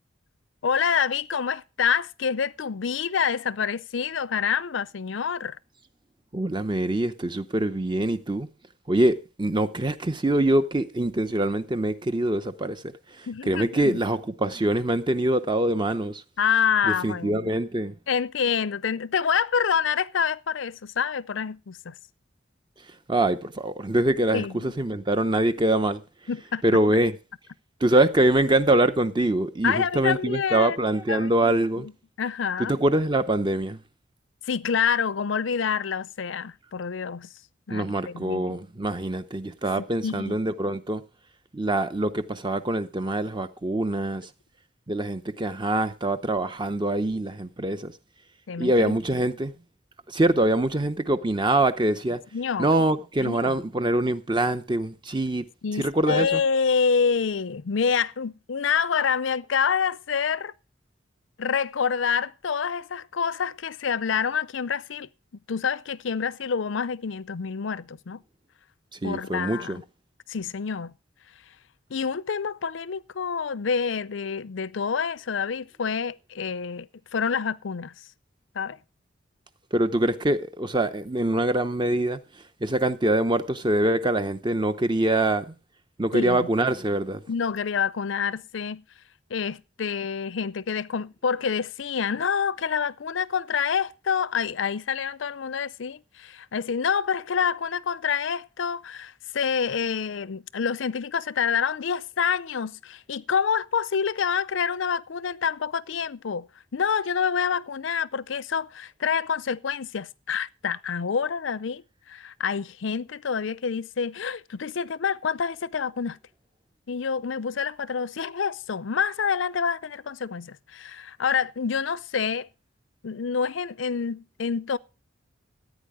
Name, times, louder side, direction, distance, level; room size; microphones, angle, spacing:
voice 1, 0.6-5.6 13.3-14.0 16.4-17.5 18.1-22.0 24.3-24.7 26.3-26.6 29.6-30.8 31.1-31.9 32.2-32.7 34.4-37.3 37.7-38.6 40.0-40.4 48.5-49.2 52.3-52.7 53.2-53.6 55.6-60.5 61.4-65.1 65.5-68.2 69.0-69.8 70.3-70.9 71.9-77.9 78.5-78.8 86.1-86.5 87.3-88.8 89.3-106.5 106.7-116.2 116.9-122.5 123.0-124.8, left 6 dB, 75° left, 0.5 m, -27 dB
voice 2, 6.3-8.5 8.9-12.8 13.2-16.2 16.8-17.9 23.1-26.0 26.6-27.1 27.8-31.9 32.7-33.8 37.7-41.0 41.5-44.3 44.9-47.9 48.6-49.5 50.1-52.2 52.6-55.4 55.8-56.4 69.0-69.8 79.7-82.2 82.6-85.5 86.0-87.2, right 1 dB, 25° right, 0.7 m, -24 dB
14.5 x 9.2 x 4.8 m
head